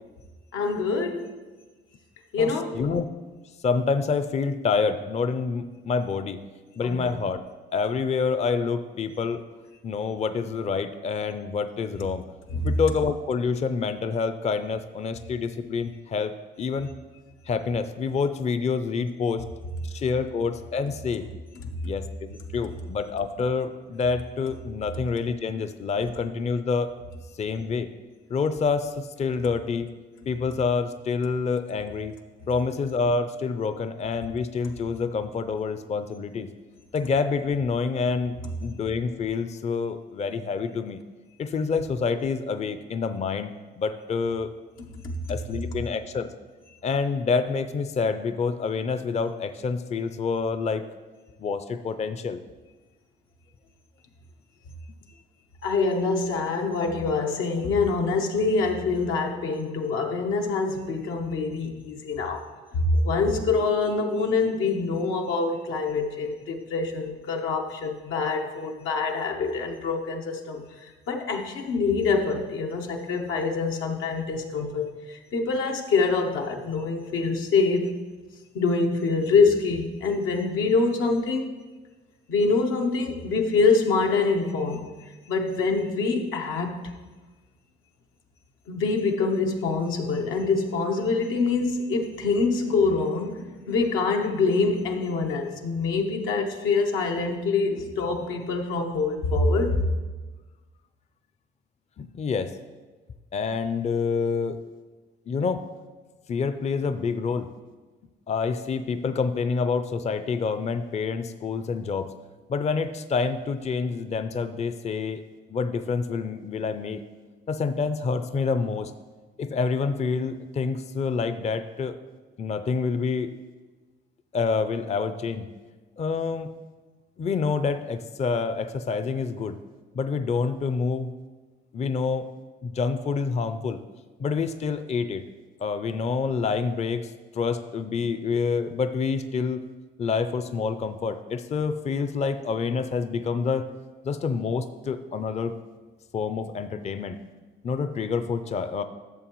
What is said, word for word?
I'm good. You Uh, you know, know, sometimes I feel tired, not in my body, but in my okay. heart. Everywhere I look, people know what is right and what is wrong. We talk about pollution, mental health, kindness, honesty, discipline, health, even happiness. We watch videos, read posts, share quotes, and say, yes, this is true. But after that, uh, nothing really changes. Life continues the same way. Roads are s- still dirty, people are still uh, angry, promises are still broken, and we still choose the comfort over responsibilities. The gap between knowing and doing feels uh, very heavy to me. It feels like society is awake in the mind, but uh, asleep in actions. And that makes me sad because awareness without actions feels uh, like wasted potential. I understand what you are saying, and honestly, I feel that pain too. Awareness has become very easy now. One scroll on the moon, and we know about climate change, depression, corruption, bad food, bad habit, and broken system. But action need effort, you know, sacrifice, and sometimes discomfort. People are scared of that. Knowing feels safe, doing feels risky, and when we do something we know something, we feel smart and informed. But when we act, we become responsible. And responsibility means if things go wrong, we can't blame anyone else. Maybe that's fear silently stop people from moving forward. Yes, and uh, you know, fear plays a big role. I see people complaining about society, government, parents, schools, and jobs. But when it's time to change themselves, they say, "What difference will will I make?" The sentence hurts me the most. If everyone feel thinks uh, like that, uh, nothing will be uh, will ever change. Um, we know that ex- uh, exercising is good, but we don't move. We know junk food is harmful, but we still eat it. Uh, we know lying breaks trust, be, uh, but we still lie for small comfort. It uh, feels like awareness has become the just a most another form of entertainment, not a trigger for chi- uh,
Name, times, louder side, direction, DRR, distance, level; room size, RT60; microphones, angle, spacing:
voice 1, 0.5-1.4 2.3-2.7 6.8-7.1 12.5-12.7 21.6-21.9 44.9-45.2 55.6-62.4 62.7-78.0 78.5-81.6 82.3-86.8 88.7-99.8, left 4 dB, 90° left, 2 dB, 1.0 m, -25 dB
voice 2, 2.4-3.1 3.6-6.4 6.8-7.4 7.7-9.4 9.8-12.2 12.6-16.9 17.5-19.4 19.9-21.3 21.8-26.9 27.4-27.9 28.3-29.9 30.3-32.1 32.5-36.5 36.9-38.4 38.6-41.0 41.4-44.5 45.3-46.3 46.8-50.8 51.4-52.4 102.0-102.6 103.3-104.6 105.3-105.7 106.3-107.5 108.3-112.1 112.5-115.2 115.5-117.0 117.5-118.9 119.4-122.0 122.4-123.3 124.3-125.5 126.0-126.5 127.2-129.6 129.9-131.1 131.7-132.3 132.6-133.8 134.2-135.2 135.6-139.6 140.0-143.7 144.0-145.5 146.1-147.2 147.6-148.8, left 5 dB, 35° left, 10 dB, 0.4 m, -27 dB
12.5 x 6.7 x 3.0 m, 1.3 s
cardioid pair, 90°, 20 cm